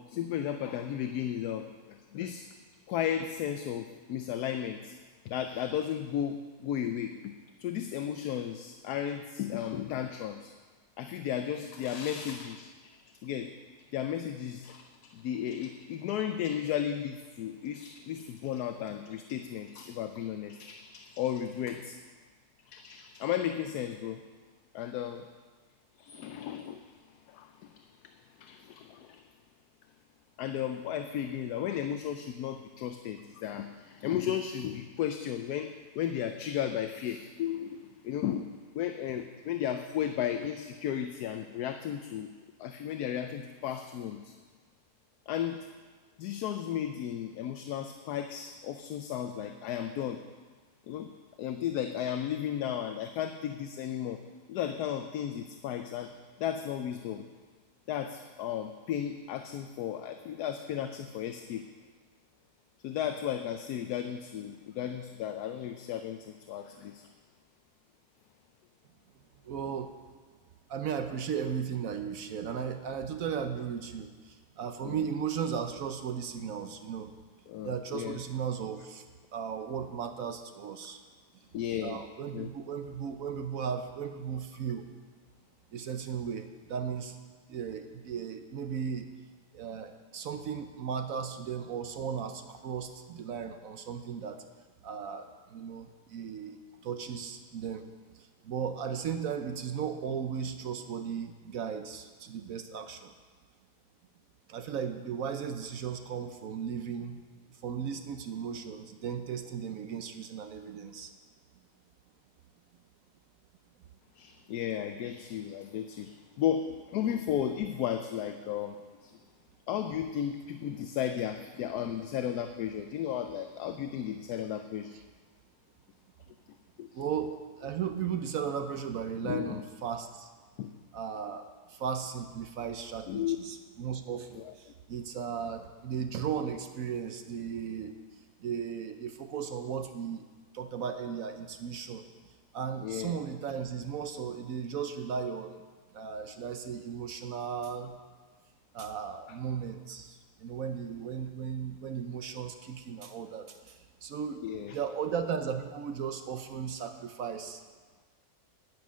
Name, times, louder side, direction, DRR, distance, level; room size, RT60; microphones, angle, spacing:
voice 1, 0.0-2.5 2.9-4.9 5.2-7.3 7.6-10.5 11.0-12.9 13.2-13.5 13.9-22.0 22.7-24.2 24.7-25.2 26.0-26.9 27.3-27.8 28.4-29.2 30.4-42.3 42.6-44.3 45.3-45.7 46.2-50.2 50.9-51.1 51.4-56.1 56.4-57.3 57.9-61.7 62.8-67.1 74.8-75.1 77.5-78.2 81.5-82.0 82.3-82.5 114.2-119.2 119.7-125.0 126.8-127.0 129.2-129.6 130.6-130.7 133.1-133.4 134.4-134.5 142.8-143.2 154.4-154.8, left 10 dB, 75° left, 8 dB, 1.1 m, -34 dB
voice 2, 69.4-70.0 70.7-77.1 77.6-79.0 79.3-81.0 81.8-84.9 85.7-87.2 87.5-89.1 89.5-94.4 94.8-96.6 96.8-103.1 104.5-107.2 107.5-111.1 126.9-130.3 130.9-138.0 138.4-140.3 140.5-142.1 142.5-145.6 145.9-148.0 148.7-157.6, right 7 dB, 65° right, 7 dB, 1.0 m, -36 dB
9.4 x 9.4 x 6.2 m, 1.4 s
omnidirectional pair, 1.8 m